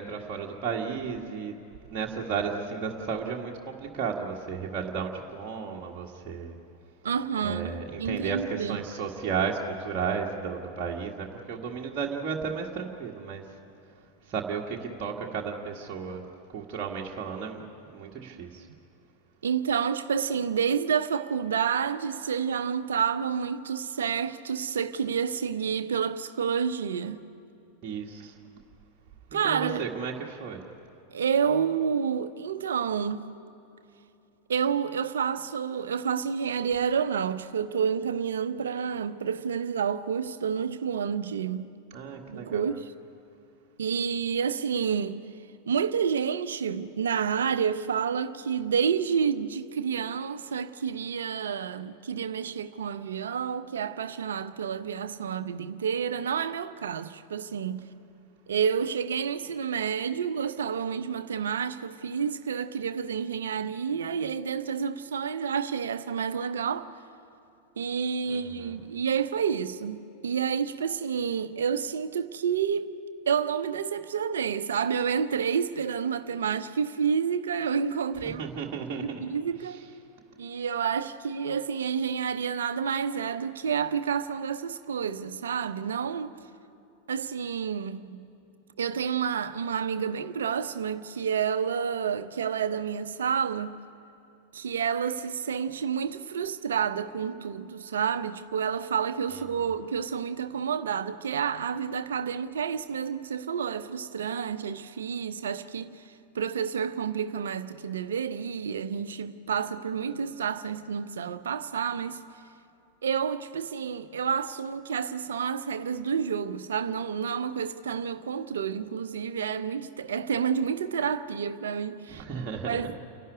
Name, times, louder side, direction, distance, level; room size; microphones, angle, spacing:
voice 1, 0.0-1.5 1.9-6.6 7.4-13.4 14.3-16.3 16.5-18.7 27.8-28.3 29.4-30.6 41.9-42.6 68.3-68.7 78.4-79.2 99.3-99.7 122.1-122.8, right 6 dB, 35° right, 1.7 m, -33 dB
voice 2, 7.0-8.8 19.4-27.2 29.3-29.8 31.1-33.3 34.5-41.7 42.3-42.9 43.8-45.3 45.7-57.8 58.5-66.9 67.8-72.9 73.3-78.4 79.2-79.8 80.4-86.3 87.1-88.2 88.8-93.7 94.5-106.0 106.3-112.2 113.0-122.2 122.7-123.0, right 7 dB, 65° right, 0.8 m, -29 dB
29.0 x 12.0 x 9.9 m
figure-of-eight pair, 90°, 0 cm